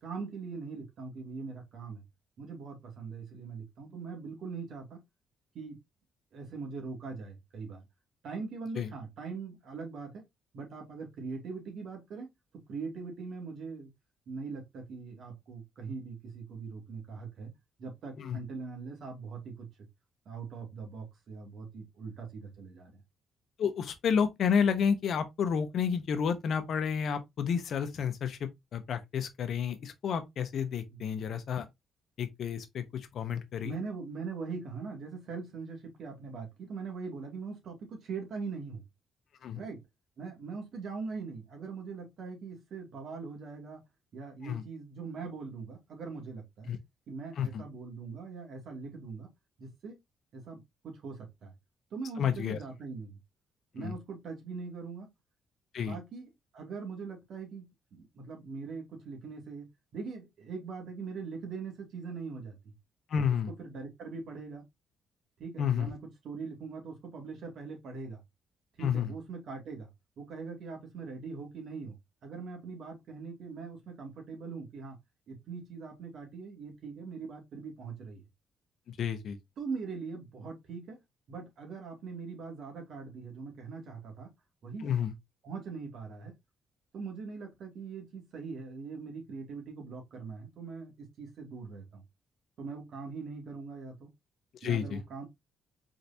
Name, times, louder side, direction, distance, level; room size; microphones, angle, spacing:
voice 1, 0.0-2.0 2.4-5.0 5.5-5.8 6.3-7.8 8.2-10.2 10.5-12.3 12.7-13.9 14.3-17.5 17.8-19.7 20.3-23.0 30.9-31.0 33.6-38.8 39.6-39.8 40.2-43.8 44.1-46.7 47.1-49.3 49.6-50.0 50.3-51.5 51.9-53.2 53.7-55.1 55.8-56.3 56.5-59.7 59.9-62.7 63.6-64.6 65.4-66.0 66.2-68.2 68.8-69.9 70.2-75.0 75.3-78.2 79.6-81.0 81.3-84.3 84.6-84.9 85.4-86.3 86.9-92.0 92.6-94.1 94.6-95.2, right 4 dB, 65° right, 2.2 m, -41 dB
voice 2, 23.6-31.7 32.2-33.8 39.4-39.6 44.4-44.6 46.7-46.8 47.4-47.6 52.2-52.6 53.8-54.0 55.7-56.0 63.1-63.5 65.6-65.9 68.8-69.1 78.9-79.4 84.8-85.1 94.6-95.0, left 7 dB, 65° left, 0.9 m, -30 dB
4.5 x 3.8 x 2.7 m
cardioid pair, 90°, 0 cm